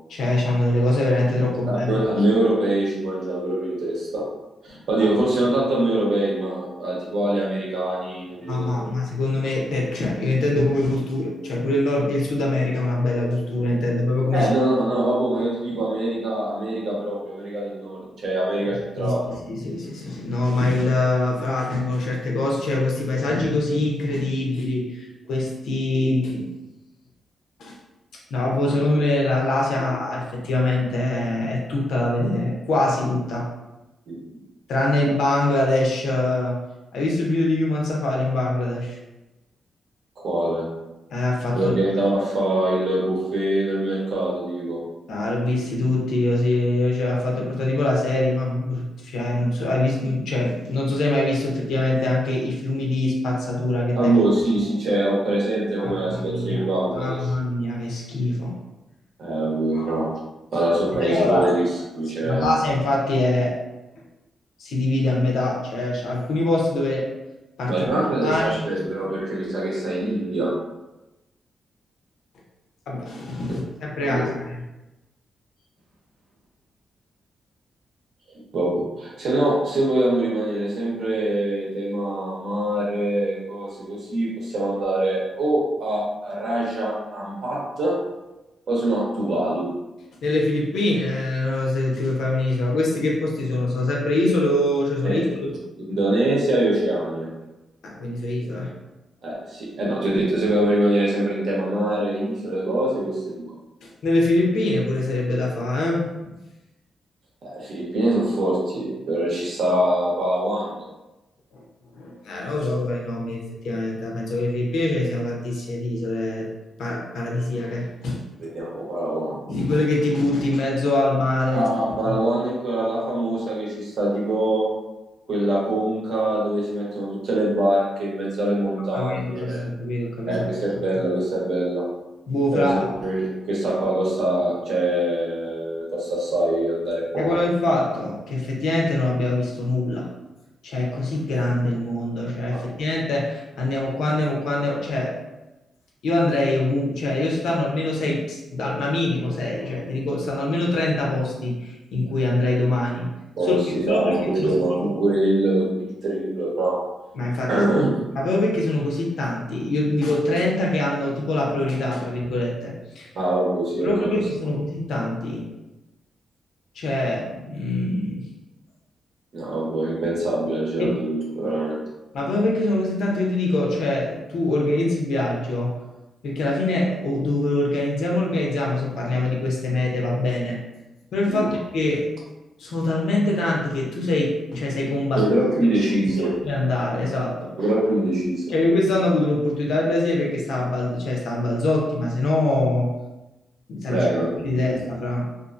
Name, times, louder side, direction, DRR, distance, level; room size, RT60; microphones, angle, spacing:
voice 1, 0.1-2.1 8.5-14.5 19.0-26.5 27.6-27.7 28.3-33.5 34.7-36.6 36.9-39.0 41.1-41.7 45.1-54.1 55.8-56.6 57.0-58.6 59.7-59.9 61.1-61.5 62.2-63.6 64.6-67.1 67.6-67.7 68.2-68.6 72.9-74.6 90.2-95.5 97.8-98.7 103.8-106.3 111.5-111.6 111.9-113.4 113.6-116.5 116.8-118.2 119.5-121.7 122.1-122.2 128.9-130.4 132.3-133.0 137.1-140.1 140.6-145.1 146.0-153.1 153.5-153.6 153.8-154.5 157.1-157.7 158.2-163.1 163.8-165.5 166.7-168.3 170.8-170.9 172.1-175.7 176.2-180.6 181.1-182.1 182.6-185.2 185.7-185.9 186.2-187.5 188.5-192.9 193.7-194.1 194.4-195.4, left 2 dB, 80° left, -1 dB, 0.6 m, -24 dB
voice 2, 1.9-4.3 4.6-8.9 14.3-19.3 34.1-34.2 40.2-40.7 41.5-44.8 53.9-57.3 59.2-60.1 60.5-61.6 62.0-62.5 67.7-70.6 74.1-74.3 78.5-88.0 88.7-89.7 95.0-95.2 95.9-97.3 99.2-103.5 107.4-110.9 118.4-119.6 121.5-124.7 125.3-129.6 130.3-131.9 132.5-132.7 133.0-137.3 153.4-156.8 157.5-158.0 163.1-164.1 169.3-171.8 181.3-181.4 185.1-186.3 187.6-188.4 193.9-194.3, right 1 dB, 60° right, -4 dB, 0.8 m, -24 dB
2.5 x 2.5 x 2.5 m, 1.0 s
wide cardioid pair, 165°, 0 cm